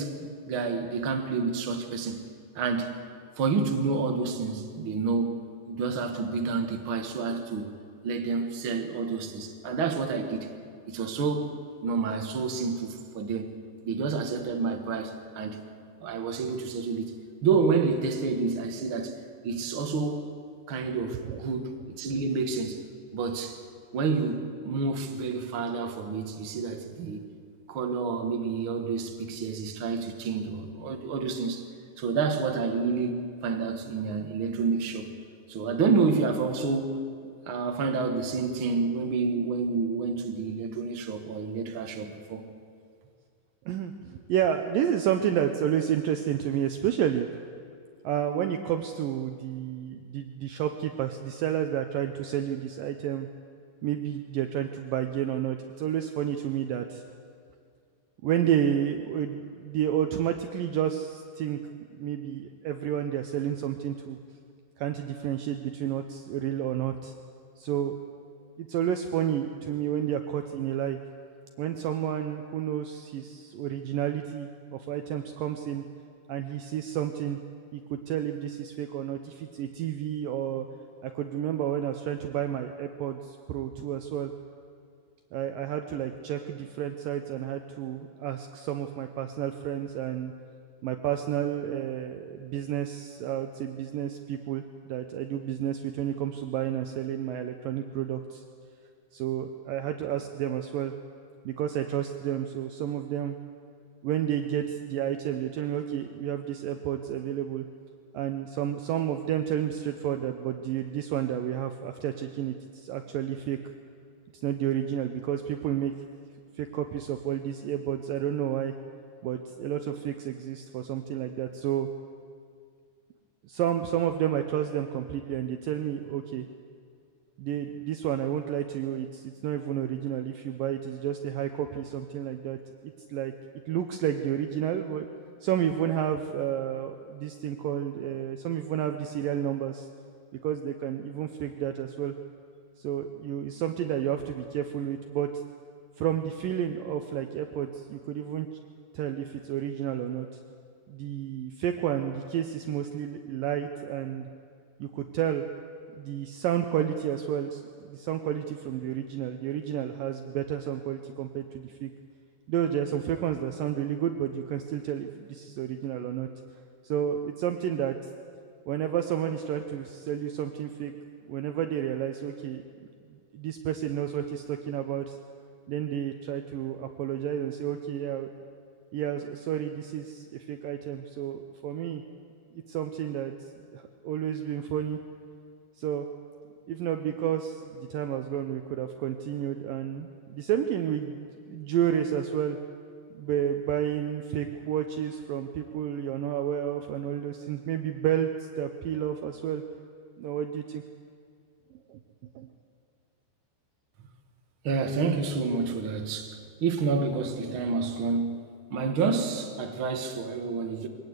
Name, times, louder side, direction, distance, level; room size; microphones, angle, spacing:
voice 1, 0.0-2.2 2.5-3.0 3.4-5.3 5.7-7.8 8.0-10.5 10.9-13.6 13.8-15.6 16.0-17.1 17.4-19.2 19.4-20.3 20.7-21.7 22.0-22.8 23.1-23.6 23.9-27.2 27.7-31.6 32.0-35.1 35.5-37.0 37.5-42.5 204.6-208.4 208.7-210.9, right 4 dB, 60° right, 1.3 m, -29 dB
voice 2, 43.7-47.3 48.0-53.3 53.8-57.0 58.2-61.6 62.0-64.2 64.8-67.1 67.6-68.0 68.6-71.0 71.6-75.8 76.3-77.4 77.7-80.7 81.0-84.3 85.3-90.3 90.8-94.6 94.9-98.4 99.1-100.9 101.5-103.4 104.0-107.7 108.1-113.6 114.4-115.9 116.6-118.7 119.2-121.9 123.4-126.5 127.4-132.6 132.8-133.3 133.7-135.1 135.4-139.9 140.4-142.2 142.8-145.3 146.0-148.5 148.9-150.4 150.9-154.3 154.8-155.4 155.9-161.9 162.5-166.3 166.8-168.0 168.7-170.9 171.3-172.6 173.1-175.2 175.7-178.3 178.9-182.0 182.7-183.3 183.7-185.0 185.8-186.1 186.7-192.6 193.1-199.6 200.2-200.8 201.7-202.0 202.4-202.5, right 10 dB, 75° right, 2.1 m, -30 dB
22.5 x 18.5 x 8.1 m
omnidirectional pair, 4.9 m